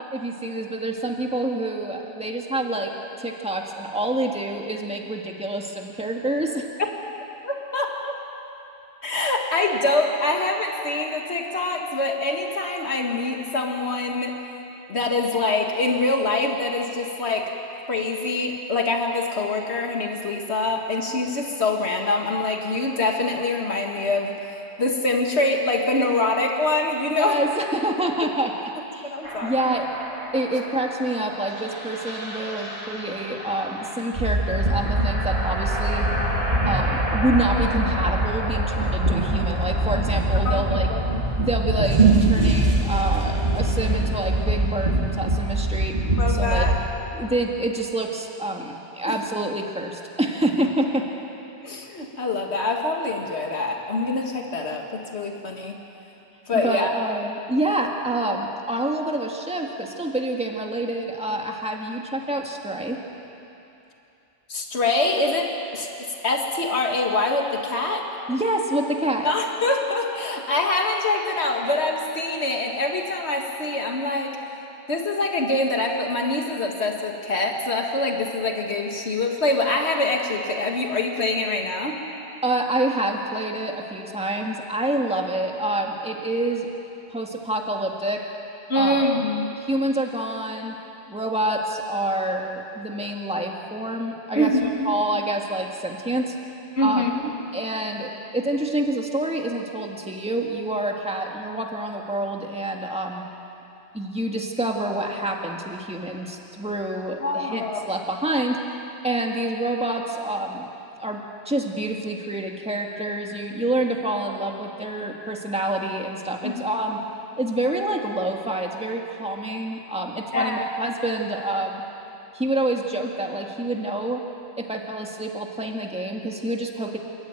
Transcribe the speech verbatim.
if you see this, but there's some people who they just have like TikToks and all they do is make ridiculous sim characters. I don't I haven't seen the TikToks, but anytime I meet someone that is like in real life that is just like crazy, like I have this coworker, her name is Lisa, and she's just so random. I'm like, you definitely remind me of the sim trait, like the neurotic one, you know? Yes. Yeah, it, it cracks me up. Like this person will create um, sim characters off of things that obviously um, would not be compatible being turned into a human. Like for example, they'll like they'll be like turning uh, a sim into like Big Bird from Sesame Street, Love so that, that they, it just looks um, absolutely cursed. I love that. I probably enjoy that. I'm gonna check that out. That's really funny. But, but yeah, um, yeah. Um, on a little bit of a shift, but still video game related. Uh, have you checked out Stray? Stray? Is it S T R A Y with the cat? Yes, with the cat. I haven't checked it out, but I've seen it, and every time I see it, I'm like, this is like a game that I feel, my niece is obsessed with cats, so I feel like this is like a game she would play, but I haven't actually played. Have you, are you playing it right now? Uh, I have played it a few times. I love it. Um, it is post-apocalyptic. Mm. Um, humans are gone. Robots are the main life form, I guess you would call, I guess, like sentient. Mm-hmm. Um, and it's interesting because the story isn't told to you. You are a cat, and you're walking around the world, and um, you discover what happened to the humans through hints left behind. And these robots um, are just beautifully created characters. You you learn to fall in love with their personality and stuff. It's um it's very like lo-fi. It's very calming. Um, it's funny. My husband um, he would always joke that like he would know if I fell asleep while playing the game because he would just poke it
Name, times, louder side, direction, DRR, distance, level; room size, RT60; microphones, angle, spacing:
voice 1, 0.1-2.9 3.2-6.7 27.2-28.5 28.9-29.1 29.4-29.9 30.3-36.1 36.7-40.9 41.4-46.0 46.3-46.7 47.1-51.1 56.5-63.0 68.3-69.3 82.4-86.7 87.1-88.2 88.7-89.0 89.7-90.7 91.1-94.5 94.8-96.4 96.8-97.1 97.5-103.3 103.9-108.6 109.0-110.7 111.0-117.0 117.4-121.8 122.3-124.2 124.6-127.0, right 1 dB, 5° right, 1 dB, 1.8 m, -27 dB
voice 2, 7.4-8.2 9.0-14.4 14.9-17.5 17.9-24.3 24.8-27.4 29.0-29.7 30.5-30.6 40.4-41.0 46.2-46.7 49.1-49.2 51.6-55.8 56.5-56.9 64.5-65.5 65.7-65.9 66.2-68.1 69.2-74.4 74.9-82.0 88.7-89.6 94.4-94.9 96.8-97.3 107.2-107.8 116.4-116.6 120.3-120.7, left 2 dB, 85° left, 1 dB, 2.2 m, -24 dB
sound 1, 29.2-47.9, equal, 30° right, 3.6 m, -34 dB
internal body sounds, 34.1-46.8, right 2 dB, 50° right, 2.7 m, -23 dB
28.0 x 14.0 x 9.1 m, 2.9 s
omnidirectional pair, 1.1 m